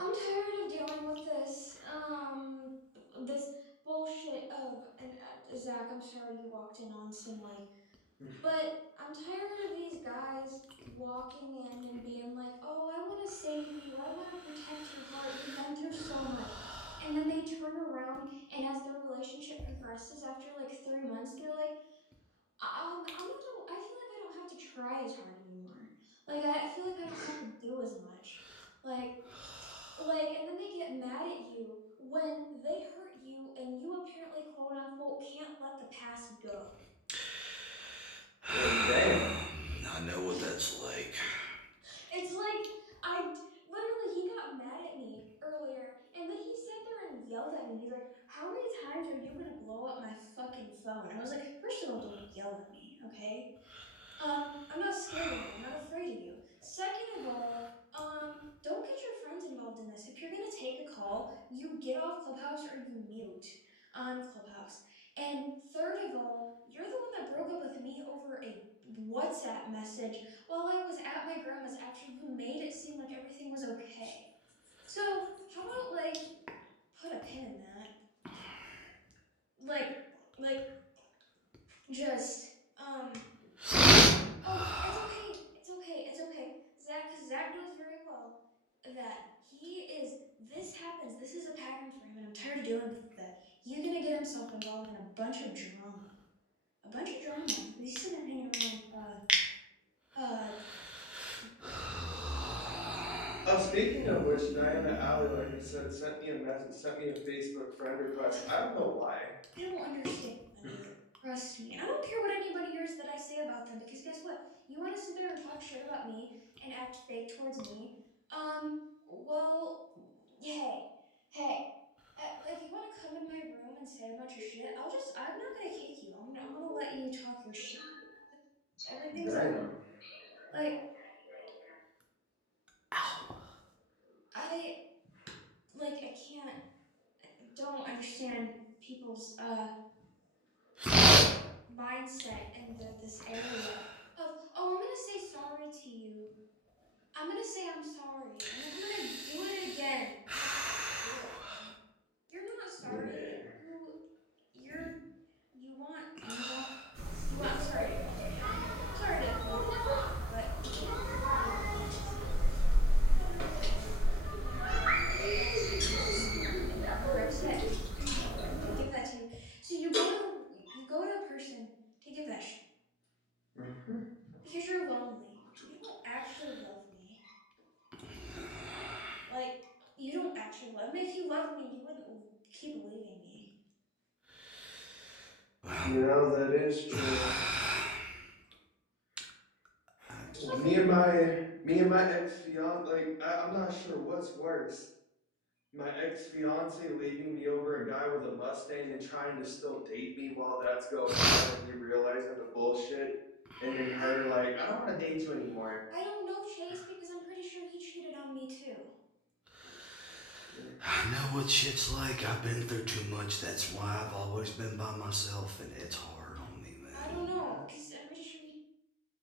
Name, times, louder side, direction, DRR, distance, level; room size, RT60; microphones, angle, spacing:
voice 1, 0.0-2.7 3.1-7.6 8.4-8.7 9.0-22.0 22.6-29.1 30.0-36.7 37.8-38.0 38.4-38.5 39.8-40.0 40.2-40.6 41.8-48.0 48.3-53.9 54.2-57.6 57.9-58.4 58.6-74.2 74.9-75.2 75.5-76.1 76.9-77.9 78.3-78.4 79.6-79.9 80.1-80.6 81.9-82.5 82.8-83.2 84.4-85.3 85.6-86.5 86.8-88.3 88.8-89.2 89.4-90.1 90.4-96.1 96.8-99.2 100.1-100.5 101.4-101.5 108.3-108.4 109.6-110.3 110.6-110.8 111.2-114.3 114.7-117.9 118.3-118.7 119.1-120.8 121.3-121.6 122.2-127.8 128.8-129.5 130.5-130.7 134.3-134.7 135.7-136.5 137.2-138.5 138.8-139.7 140.9-141.1 141.7-143.7 144.1-146.3 147.1-150.5 151.0-151.2 151.6-151.7 152.3-153.9 154.5-154.9 155.5-156.6 157.3-160.0 160.3-160.9 161.2-162.1 163.5-163.8 164.4-167.8 168.2-168.3 168.6-171.7 172.0-172.5 174.4-175.4 175.7-177.2 179.3-179.5 180.0-183.5 190.5-190.7 191.9-192.1 204.0-204.1 205.9-208.9 216.9-218.5, equal, 65° right, -4 dB, 1.2 m, -41 dB
voice 2, 14.4-15.6 15.9-17.1 28.4-28.7 29.3-30.0 37.1-41.6 53.7-54.2 55.1-55.7 74.8-74.9 78.2-78.9 83.6-85.2 98.6-98.7 99.3-99.6 100.5-103.5 104.0-105.9 110.0-110.2 132.9-133.6 140.8-141.3 142.8-142.9 143.2-144.0 148.4-149.8 150.3-151.7 154.7-154.9 156.2-156.9 176.5-176.6 177.9-179.3 184.3-185.3 185.6-186.0 186.9-188.3 190.0-190.4 201.1-201.5 203.5-204.4 209.5-217.2, equal, 5° right, -1 dB, 0.4 m, -34 dB
voice 3, 27.1-27.4 38.5-39.4 78.6-78.9 103.1-109.3 110.6-110.9 124.4-124.8 125.4-125.8 126.7-126.8 127.6-128.3 128.8-129.7 129.9-130.5 131.2-131.8 152.8-153.5 159.4-159.5 159.9-160.0 160.6-161.0 161.9-162.1 163.6-163.7 165.8-166.3 168.0-168.4 169.9-170.1 173.5-174.0 175.5-175.7 177.2-177.3 185.8-187.3 190.0-194.9 195.7-203.1 203.6-205.8 209.6-209.7 210.5-210.7, left 2 dB, 55° left, -6 dB, 0.9 m, -34 dB
sound 1, 156.9-168.8, equal, 50° right, 0.8 m, -32 dB
2.9 x 2.4 x 3.1 m, 0.79 s
head